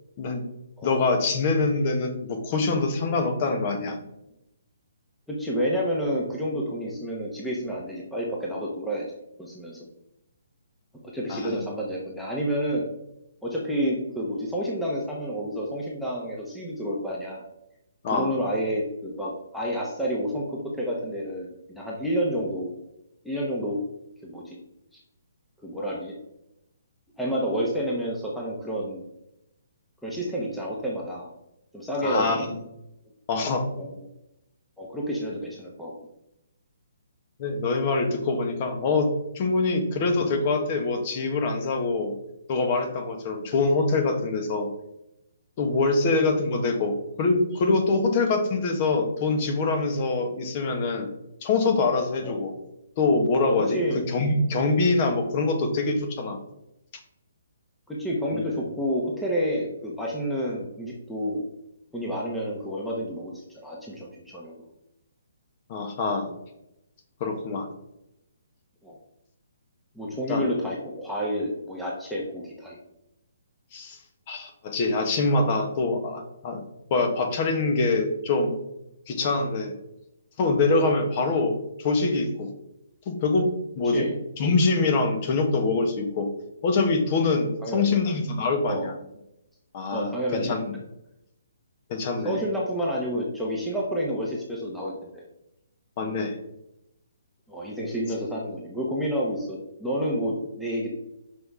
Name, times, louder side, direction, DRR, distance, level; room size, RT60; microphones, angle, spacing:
voice 1, 0.8-4.0 11.3-11.6 18.0-18.3 32.0-32.5 33.3-33.6 37.4-42.1 42.5-44.7 45.6-51.1 51.4-52.5 53.0-56.4 58.4-58.5 65.7-66.3 67.2-67.7 70.3-70.4 73.7-74.0 74.3-76.6 76.9-78.5 79.1-79.7 80.4-82.5 83.0-83.5 83.8-84.1 84.4-86.3 86.6-88.9 89.7-90.7 91.9-92.4 96.0-96.3, left 3 dB, 35° left, 5 dB, 1.3 m, -24 dB
voice 2, 5.3-9.0 9.4-9.9 11.1-12.9 13.4-17.4 18.1-22.7 23.2-23.8 24.2-24.6 24.9-25.0 25.6-26.1 27.2-29.0 30.0-31.3 31.7-32.6 33.8-34.0 34.8-35.9 52.2-52.4 53.7-54.0 57.9-61.4 61.9-64.5 68.8-69.0 70.0-72.8 83.8-84.2 87.6-88.0 88.6-88.9 89.9-90.5 92.2-95.2 97.5-100.9, equal, ahead, -4 dB, 1.1 m, -29 dB
6.1 x 5.8 x 4.7 m, 0.85 s
hypercardioid pair, 160°, 0 cm